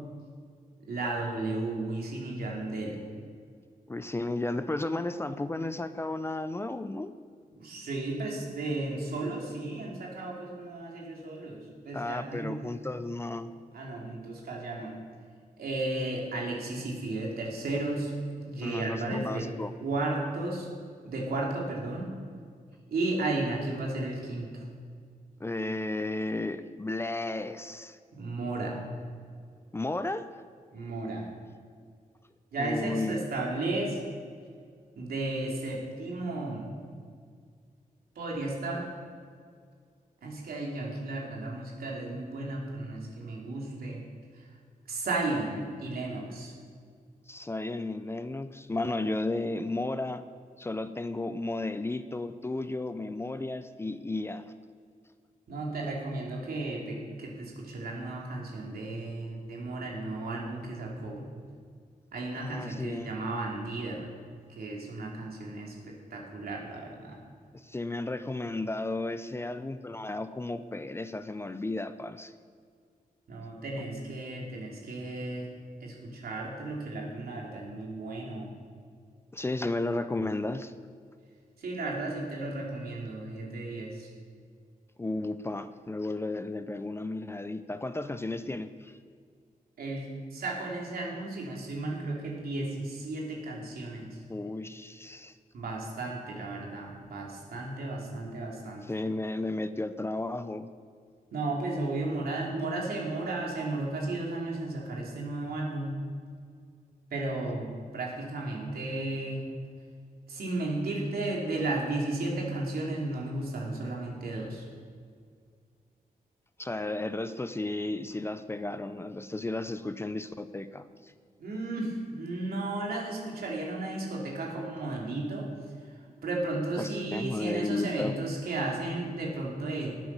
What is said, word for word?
La W, Wisin y Yandel. Wisin y Yandel, pero esos manes tampoco han sacado nada nuevo, ¿no? Sí, pues de en solos sí, han sacado cosas nuevas ellos solos. Pues ya Ah, pero con. juntos no. Ah, no, juntos Callama. Eh, Alexis y Fido de terceros. J No los Álvarez de conozco. cuartos. De cuarto, perdón. Y adivina quién va a ser el quinto. Eh, Bless. Mora. ¿Mora? Mora. Ya de sexto Uy, establece. De séptimo podría estar. Es que hay Yankee, la verdad, la música de él es muy buena, pero no es que me guste. Zion y Lennox. Zion y Lennox. Mano, yo de Mora solo tengo Modelito, Tuyo, Memorias y I A. No, te recomiendo que te, que te escuches la nueva canción de, de Mora, el nuevo álbum que sacó. Hay una Ah, canción que se sí. llama Bandida, que es una canción espectacular, la verdad. Sí me han recomendado ese álbum, pero me ha dado como pereza, se me olvida, parce. No, tenés que, tenés que escucharte lo que el álbum, la verdad, es muy bueno. Sí, sí me lo recomiendas. Sí, la verdad, sí te lo recomiendo, diez de diez. Upa, luego le, le pego una miradita. ¿Cuántas canciones tiene? Él sacó en ese álbum, si no estoy mal, creo que diecisiete canciones. Uy, Bastante, la verdad. Bastante, bastante, bastante. sí, me, me metió al trabajo. No, pues obvio, Mora, Mora se demora, se demoró casi dos años en sacar este nuevo álbum, pero prácticamente, sin mentirte, de las diecisiete canciones no me gustaron solamente dos. O sea, el resto sí, sí las pegaron, el resto sí las escucho en discoteca. Mm, no las escucharía en una discoteca como modelito, pero de pronto ¿Por qué, sí, sí en esos modelito? eventos que hacen de pronto de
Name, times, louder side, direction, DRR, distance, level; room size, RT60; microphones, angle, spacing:
voice 1, 0.8-3.0 7.5-12.8 13.7-14.9 15.6-18.1 18.4-19.4 19.8-20.7 21.0-22.1 22.9-24.6 28.1-28.8 30.7-31.3 32.5-34.0 35.0-36.7 38.1-38.9 40.2-44.0 44.3-44.5 44.9-46.5 55.5-61.3 62.1-64.1 64.5-67.2 73.3-75.5 75.8-78.5 81.6-84.1 89.8-94.2 95.5-98.8 101.3-106.0 107.1-109.5 110.3-114.7 121.4-125.5 125.9-126.0 126.2-130.0, right 2 dB, 85° right, -2 dB, 3.1 m, -34 dB
voice 2, 3.9-7.1 11.9-13.6 18.6-19.7 25.4-28.0 29.7-30.3 32.6-33.2 47.3-50.2 50.6-54.5 62.4-63.1 67.5-72.3 79.3-80.7 85.0-88.9 94.3-95.3 98.9-100.7 116.6-121.1 126.8-128.1, left 2 dB, 15° left, 11 dB, 0.5 m, -33 dB
18.5 x 9.3 x 5.6 m, 2.1 s
wide cardioid pair, 140°, 15 cm